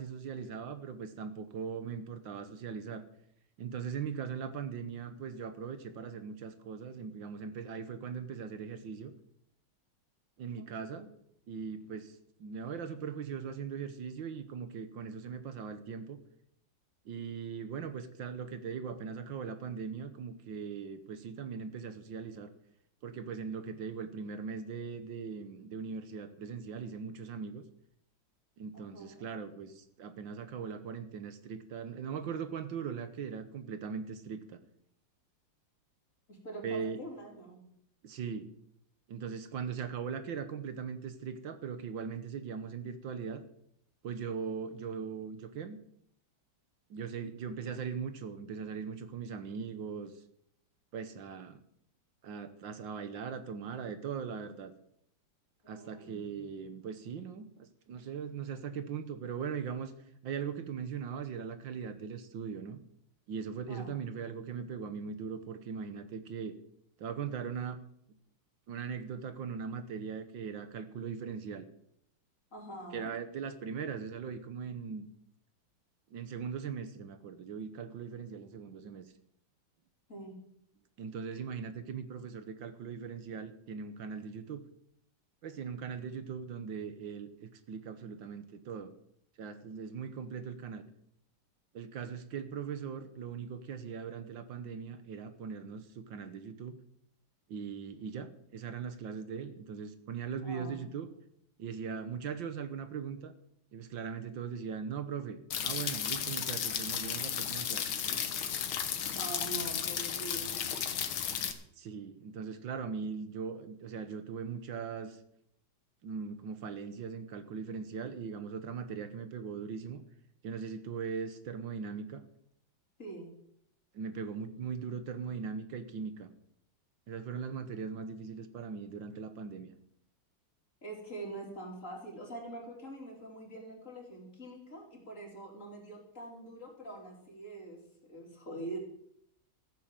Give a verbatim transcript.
socializaba, pero pues tampoco me importaba socializar. Entonces, en mi caso, en la pandemia, pues yo aproveché para hacer muchas cosas. em- Digamos, empe- ahí fue cuando empecé a hacer ejercicio en mi casa y pues no, era súper juicioso haciendo ejercicio y como que con eso se me pasaba el tiempo. Y bueno, pues claro, lo que te digo, apenas acabó la pandemia, como que pues sí, también empecé a socializar, porque pues en lo que te digo, el primer mes de, de, de universidad presencial hice muchos amigos. Entonces, claro, pues apenas acabó la cuarentena estricta, no me acuerdo cuánto duró la que era completamente estricta. Uy, pero casi que un año. Sí, entonces cuando se acabó la que era completamente estricta, pero que igualmente seguíamos en virtualidad, pues yo, yo, ¿yo qué? Yo sé, yo empecé a salir mucho, empecé a salir mucho con mis amigos, pues a, a, a, a bailar, a tomar, a de todo, la verdad. Hasta que, pues sí, ¿no? Hasta- No sé, no sé hasta qué punto, pero bueno, digamos, hay algo que tú mencionabas y era la calidad del estudio, ¿no? Y eso fue, eso también fue algo que me pegó a mí muy duro porque imagínate que, te voy a contar una, una anécdota con una materia que era cálculo diferencial, que Ajá. era de las primeras, esa lo vi como en, en segundo semestre, me acuerdo, yo vi cálculo diferencial en segundo semestre. Sí. Entonces imagínate que mi profesor de cálculo diferencial tiene un canal de YouTube. Pues tiene un canal de YouTube donde él explica absolutamente todo. O sea, es es muy completo el canal. El caso es que el profesor lo único que hacía durante la pandemia era ponernos su canal de YouTube y, y ya, esas eran las clases de él. Entonces ponían los videos de Ah, YouTube y decía, muchachos, ¿alguna pregunta? Y pues claramente todos decían, no, profe. Ah, bueno, listo, muchachos, pues nos vemos la próxima clase. ah, no, terrible. Sí, entonces claro, a mí yo, o sea, yo tuve muchas mm, como falencias en cálculo diferencial y digamos otra materia que me pegó durísimo, yo no sé si tú ves termodinámica, Sí. me pegó muy, muy duro termodinámica y química. Esas fueron las materias más difíciles para mí durante la pandemia. Es que no es tan fácil. O sea, yo me acuerdo que a mí me fue muy bien en el colegio en química y por eso no me dio tan duro, pero aún así es, es jodido.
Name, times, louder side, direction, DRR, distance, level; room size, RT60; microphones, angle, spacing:
voice 1, 0.0-3.0 3.6-9.1 10.4-11.1 11.5-16.2 17.1-22.5 23.0-27.6 28.6-34.6 36.6-37.0 38.0-38.5 39.1-43.4 44.0-45.8 46.9-50.1 50.9-51.6 52.2-54.7 55.7-59.9 60.2-62.8 63.3-66.6 67.0-67.8 68.7-71.7 72.9-75.1 76.1-79.1 81.0-84.6 85.4-88.9 89.4-90.8 91.7-96.8 97.5-101.1 101.6-103.3 103.7-107.9 111.8-115.2 116.0-120.0 120.4-122.2 123.9-126.3 127.1-129.7, right 6 dB, 70° right, 10 dB, 1.8 m, -40 dB
voice 2, 28.7-29.3 36.3-37.6 55.6-56.1 63.7-64.0 72.5-73.1 80.1-80.4 100.4-100.8 109.1-110.6 123.0-123.3 130.8-137.8 138.1-138.8, right 2 dB, 40° left, 0 dB, 3.9 m, -44 dB
sound 1, 105.5-111.5, left 8 dB, 85° left, 2.1 m, -34 dB
14.5 x 8.8 x 7.5 m, 0.71 s
omnidirectional pair, 2.2 m